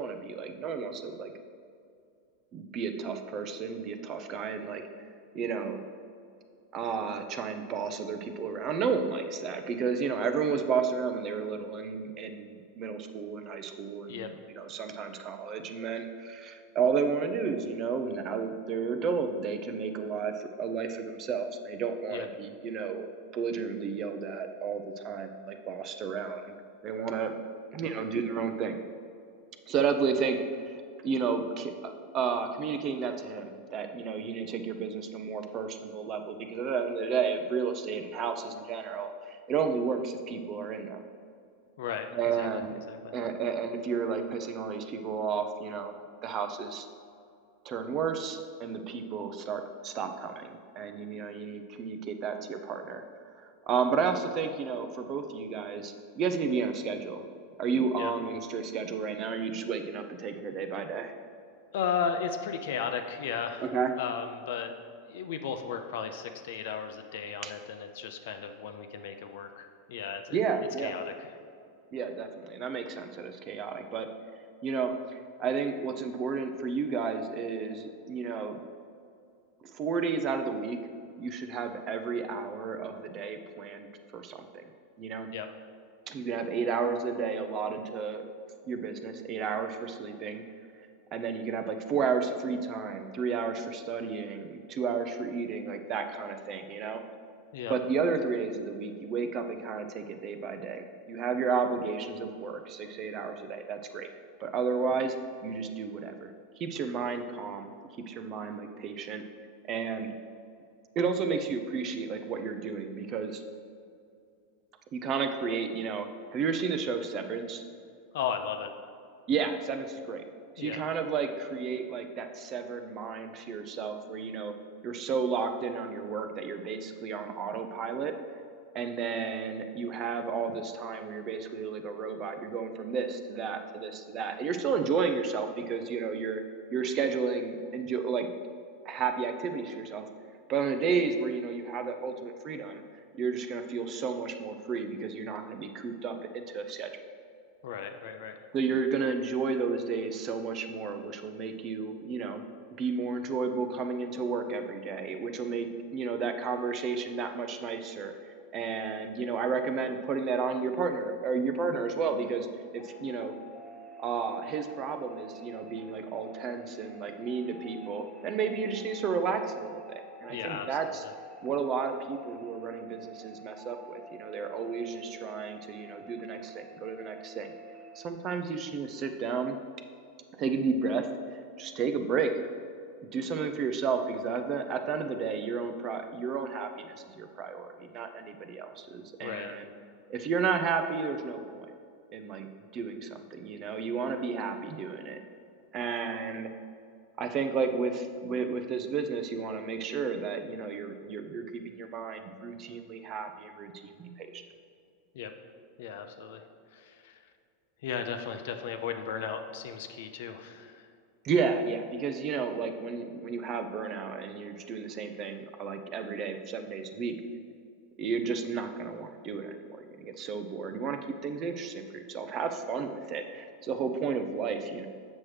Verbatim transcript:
want to be like, no one wants to like be a tough person, be a tough guy, and like, you know, uh, try and boss other people around. No one likes that because, you know, everyone was bossed around when they were little and in middle school and high school and, yep. you know, sometimes college. And then all they want to do is, you know, now they're adult, they can make a life, a life for themselves. And they don't want yep. to be, you know, belligerently yelled at all the time, like bossed around. They want to, you know, do their own thing. So I definitely think, you know, uh, communicating that to him, that, you know, you need to take your business to a more personal level, because at the end of the day, real estate and houses in general, it only works if people are in them. Right. And, exactly, exactly. And, and if you're like pissing all these people off, you know, the houses turn worse and the people start stop coming. And you, you know, you need to communicate that to your partner. Um, but I also think, you know, for both of you guys, you guys need to be on a schedule. Are you yeah. on a strict schedule right now, or are you just waking up and taking it day by day? Uh, it's pretty chaotic, yeah. Okay. Um, but we both work probably six to eight hours a day on it, and it's just kind of when we can make it work. Yeah, it's yeah, it's yeah. chaotic. Yeah, definitely. And that makes sense that it's chaotic. But, you know, I think what's important for you guys is, you know, four days out of the week, you should have every hour of the day planned for something, you know? Yeah. You can have eight hours a day allotted to your business, eight hours for sleeping, and then you can have like four hours of free time, three hours for studying, two hours for eating, like that kind of thing, you know? Yeah. But the other three days of the week, you wake up and kind of take it day by day. You have your obligations of work, six to eight hours a day. That's great. But otherwise, you just do whatever. Keeps your mind calm, keeps your mind like patient, and it also makes you appreciate like what you're doing, because you kind of create, you know, have you ever seen the show Severance? Oh, I love it. Yeah, Severance is great. So you yeah. kind of like create like that severed mind for yourself where, you know, you're so locked in on your work that you're basically on autopilot. And then you have all this time where you're basically like a robot. You're going from this to that to this to that. And you're still enjoying yourself because, you know, you're you're scheduling enjoy, like happy activities for yourself. But on the days where, you know, you have that ultimate freedom, you're just going to feel so much more free because you're not going to be cooped up into a schedule. Right, right, right. So you're going to enjoy those days so much more, which will make you, you know, be more enjoyable coming into work every day, which will make, you know, that conversation that much nicer. And, you know, I recommend putting that on your partner or your partner as well, because if, you know, uh, his problem is, you know, being like all tense and like mean to people, then maybe you just need to relax a little bit. And I yeah, think that's absolutely. What a lot of people who are running businesses mess up with. You know, they're always just trying to, you know, do the next thing, go to the next thing. Sometimes you just need to sit down, take a deep breath, just take a break, do something for yourself, because at the, at the end of the day, your own pri- your own happiness is your priority, not anybody else's. And right. if you're not happy, there's no point in like doing something. You know, you want to be happy doing it. And I think like with, with, with this business, you want to make sure that, you know, you're, you're, you're keeping your mind routinely happy and routinely patient. Yep. Yeah, absolutely. Yeah, definitely. Definitely avoiding burnout seems key too. Yeah. Yeah. Because, you know, like when, when you have burnout and you're just doing the same thing, like every day for seven days a week, you're just not going to want to do it anymore. You're going to get so bored. You want to keep things interesting for yourself. Have fun with it. It's the whole point of life, you know.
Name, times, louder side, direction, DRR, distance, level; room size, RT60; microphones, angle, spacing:
voice 1, 0.0-1.3 2.5-4.8 5.3-5.8 6.7-26.4 26.8-27.3 27.7-28.8 29.7-30.4 30.6-41.0 42.1-42.8 43.1-45.9 46.2-46.9 47.6-53.0 53.4-57.2 57.6-61.1 63.6-63.9 67.4-67.5 70.3-71.0 71.9-74.1 74.6-78.6 79.6-80.8 81.2-84.6 85.0-85.3 86.1-88.2 88.6-90.4 91.1-97.0 97.7-104.1 104.4-105.1 105.4-106.3 106.6-107.7 108.1-109.2 109.7-110.2 111.0-113.4 114.9-117.6 119.3-120.2 120.6-124.5 124.8-128.1 128.7-136.4 136.7-138.3 138.8-140.1 140.5-142.8 143.1-147.0 148.5-152.4 152.8-158.1 158.5-162.5 162.7-163.3 164.0-171.0 171.4-177.5 178.0-179.6 180.4-182.3 183.1-189.7 190.1-191.7 192.1-195.2 195.7-196.5 197.2-204.4 211.2-217.2 218.0-224.9, right 5 dB, 35° right, 7 dB, 0.6 m, -32 dB
voice 2, 41.8-42.1 42.4-42.5 42.9-43.1 58.0-58.1 61.7-63.7 64.0-64.7 65.1-70.4 70.8-71.3 85.3-85.5 97.5-97.7 118.1-118.7 120.6-120.8 147.6-148.4 170.3-171.1 189.2-189.5 205.1-205.3 205.8-206.4 206.7-207.2 207.8-210.8, left 7 dB, 75° left, 7 dB, 0.5 m, -35 dB
sound 1, 162.8-178.1, right 2 dB, 10° right, 0.8 m, -49 dB
7.2 x 6.2 x 3.3 m, 2.4 s
supercardioid pair, 130°, 0 cm